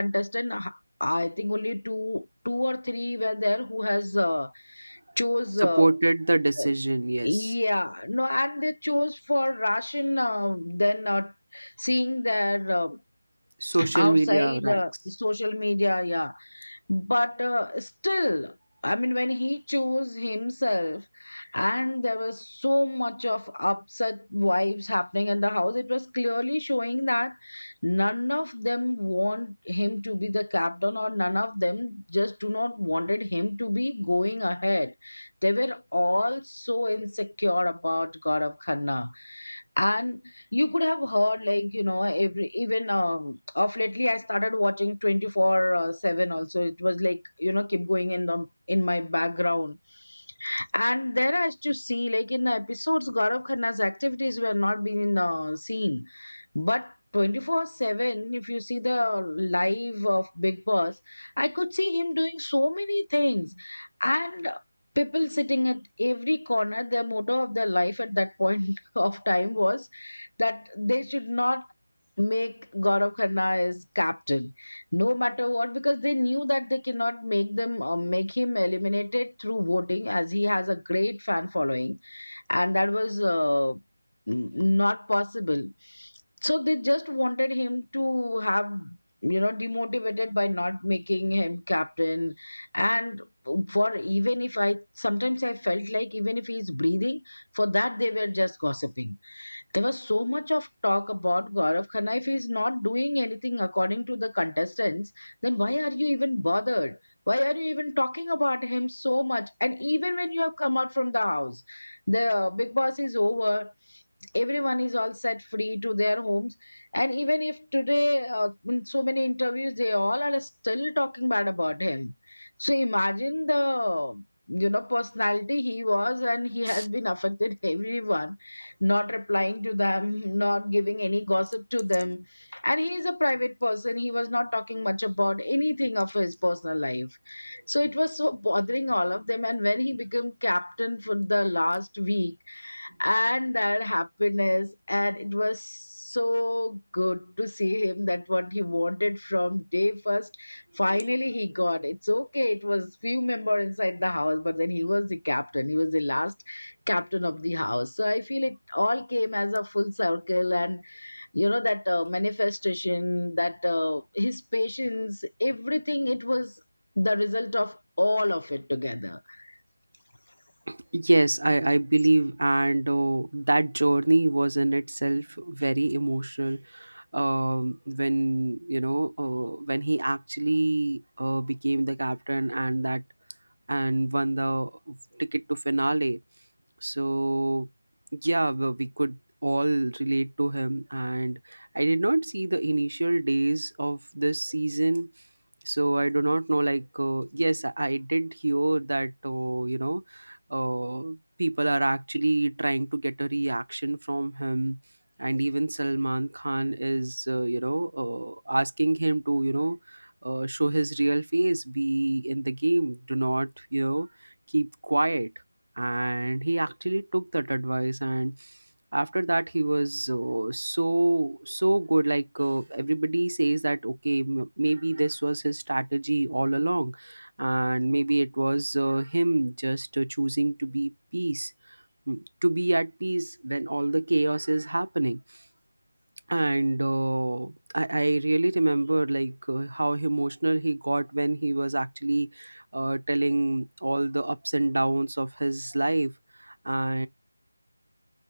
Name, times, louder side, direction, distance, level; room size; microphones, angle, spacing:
voice 1, 0.0-5.9 6.6-6.7 7.2-13.0 13.8-18.6 18.8-49.8 50.0-64.6 65.0-71.7 72.2-83.8 84.3-86.1 86.4-89.0 89.2-107.0 107.3-113.7 114.3-166.5 167.0-169.5, left 1 dB, 80° left, 0.5 m, -27 dB
voice 2, 5.6-7.5 13.6-14.8 126.7-126.9 150.9-151.0 170.7-183.0 183.7-186.2 186.8-187.7 188.1-195.1 195.6-204.8 205.2-214.1 214.5-215.3 215.8-218.5 218.9-231.5 232.1-235.2 236.3-246.1 246.4-247.1, right 2 dB, 75° right, 0.3 m, -26 dB
4.7 x 2.4 x 2.3 m
figure-of-eight pair, 175°, 0 cm